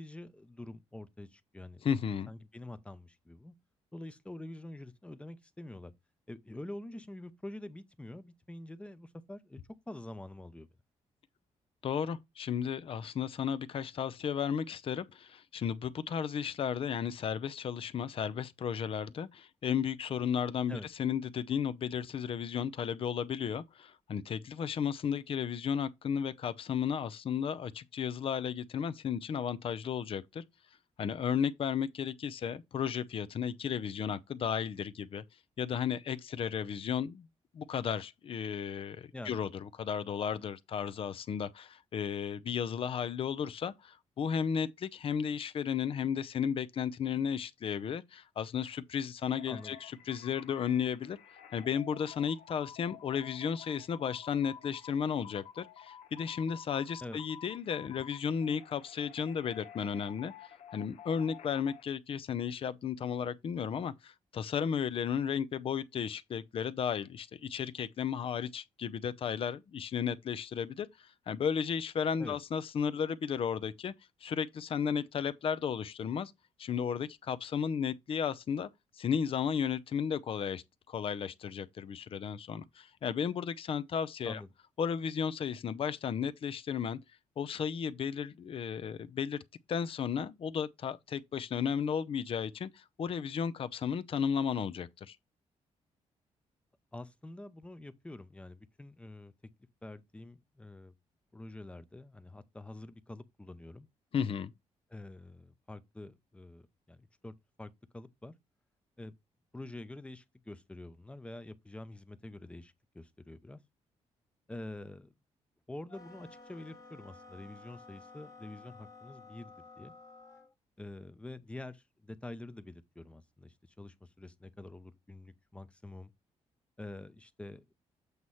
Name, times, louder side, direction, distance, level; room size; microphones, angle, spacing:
voice 1, 0.0-1.8 2.3-3.5 3.9-5.9 6.3-9.6 9.9-10.7 20.7-20.9 39.1-39.4 49.5-49.8 57.0-57.2 72.2-72.4 84.2-84.5 96.9-99.3 99.8-100.9 101.3-103.9 104.9-108.3 109.0-109.1 109.5-113.6 114.5-115.1 115.7-119.9 120.8-126.1 126.8-127.6, left 1 dB, 10° left, 0.7 m, -46 dB
voice 2, 1.8-2.3 11.8-30.4 31.0-35.2 35.6-37.3 37.5-51.2 51.5-60.3 60.7-70.9 71.3-73.9 74.2-76.3 76.6-78.7 79.0-84.4 84.8-87.0 87.4-89.4 89.7-95.2 104.1-104.5, left 7 dB, 50° left, 0.6 m, -34 dB
sound 1, 49.2-61.8, left 9 dB, 85° left, 1.0 m, -51 dB
sound 2, 115.9-120.5, left 3 dB, 30° left, 1.2 m, -53 dB
8.0 x 3.1 x 5.5 m
cardioid pair, 115°, 12 cm